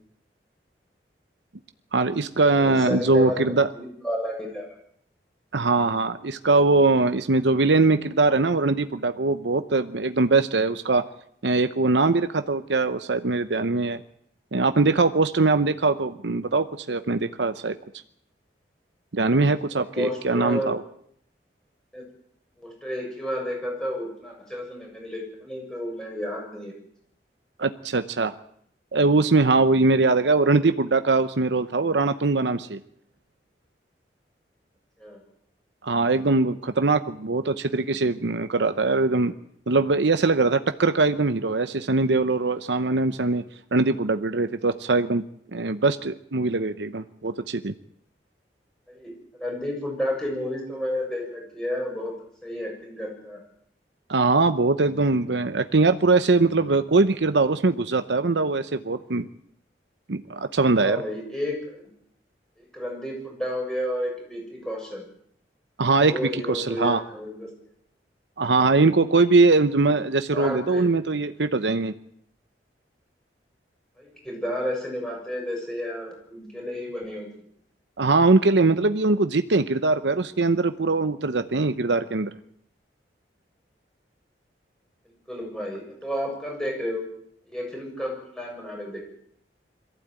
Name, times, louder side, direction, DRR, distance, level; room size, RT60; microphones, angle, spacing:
voice 1, 1.9-3.7 5.5-11.0 11.4-14.0 14.5-17.8 19.1-20.8 27.6-28.3 28.9-32.8 35.8-39.3 39.7-43.4 43.7-45.2 45.5-47.7 54.1-59.3 60.1-61.0 65.8-67.0 68.4-71.9 78.0-82.3, right 3 dB, 90° right, 10 dB, 0.9 m, -22 dB
voice 2, 2.6-4.7 19.9-20.7 21.9-22.1 22.6-26.7 35.0-35.2 48.9-52.1 52.4-53.4 60.8-61.8 62.6-65.0 65.8-67.5 69.1-69.2 70.3-70.8 74.0-77.3 85.3-87.1 87.5-89.0, left 1 dB, 5° left, 0 dB, 7.0 m, -31 dB
22.5 x 15.0 x 9.0 m, 0.67 s
head